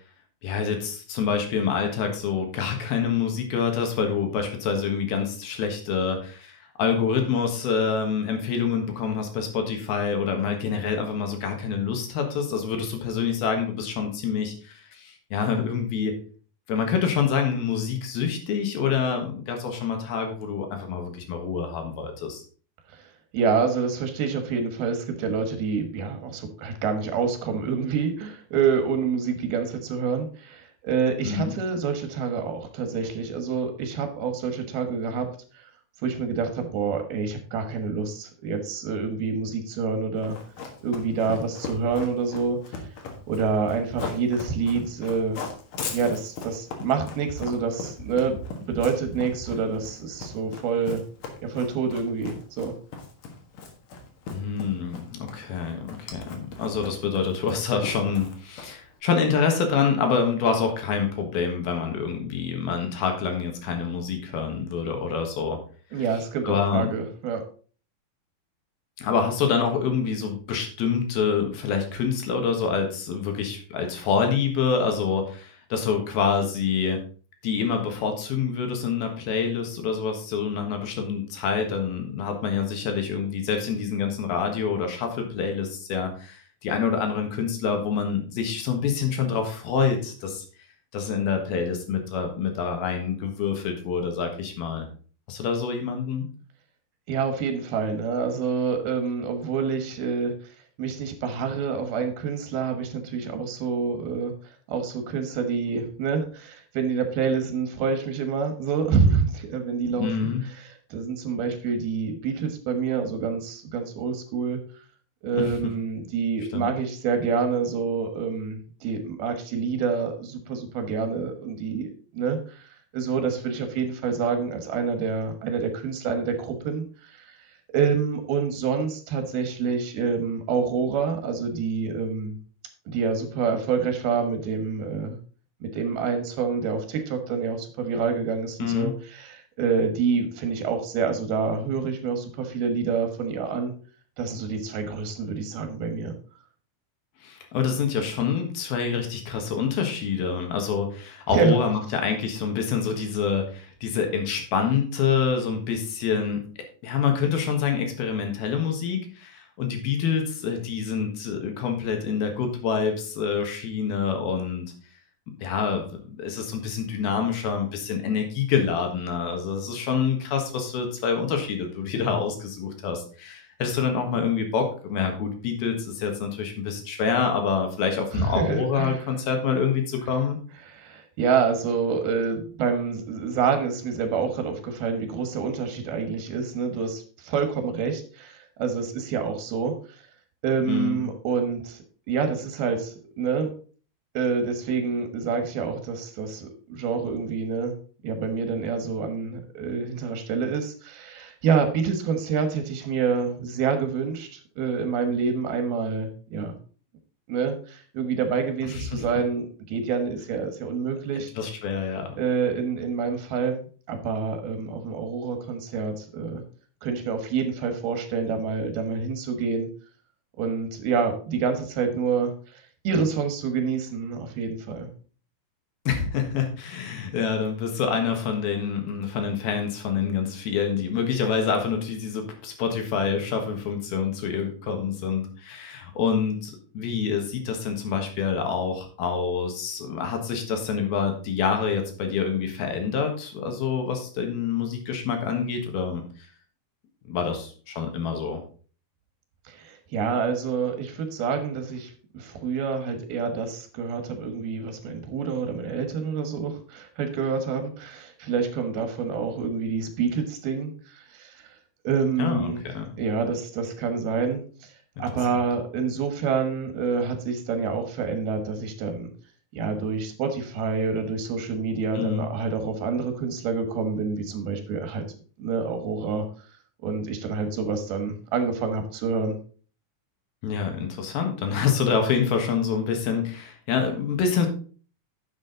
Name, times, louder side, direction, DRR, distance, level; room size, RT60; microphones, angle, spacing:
voice 1, 0.4-16.1 16.7-22.4 31.2-31.6 54.3-65.6 66.0-66.1 66.4-67.0 69.0-77.0 77.4-90.4 90.9-94.9 95.3-96.3 110.0-110.5 115.3-115.6 116.5-116.7 138.6-139.0 147.2-156.4 156.8-164.7 165.4-180.4 190.6-191.0 208.7-209.1 211.4-212.2 225.9-246.0 247.1-248.4 262.2-262.9 265.0-265.1 272.0-272.3 280.4-284.5, left 6 dB, 85° left, 5 dB, 3.5 m, -26 dB
voice 2, 23.3-35.3 35.5-35.6 36.0-40.4 40.8-42.8 43.3-45.4 45.9-51.0 51.4-52.7 65.9-67.4 97.1-100.3 100.8-104.3 104.7-110.6 110.9-114.6 115.2-122.7 122.9-127.3 127.7-132.4 132.9-135.2 135.6-143.7 144.2-146.1 151.3-151.6 178.1-179.0 180.7-190.0 190.4-191.8 192.1-193.5 194.1-197.7 198.0-206.5 207.3-211.3 212.2-216.4 216.8-219.7 220.4-224.9 249.5-261.5 261.8-262.6 263.0-264.7 265.0-269.1 269.5-275.1 275.4-276.3 276.8-279.4, right 5 dB, 80° right, 7 dB, 3.3 m, -27 dB
Run, 40.2-58.9, left 4 dB, 65° left, 2.9 m, -37 dB
10.5 x 6.3 x 3.9 m, 0.40 s
omnidirectional pair, 4.3 m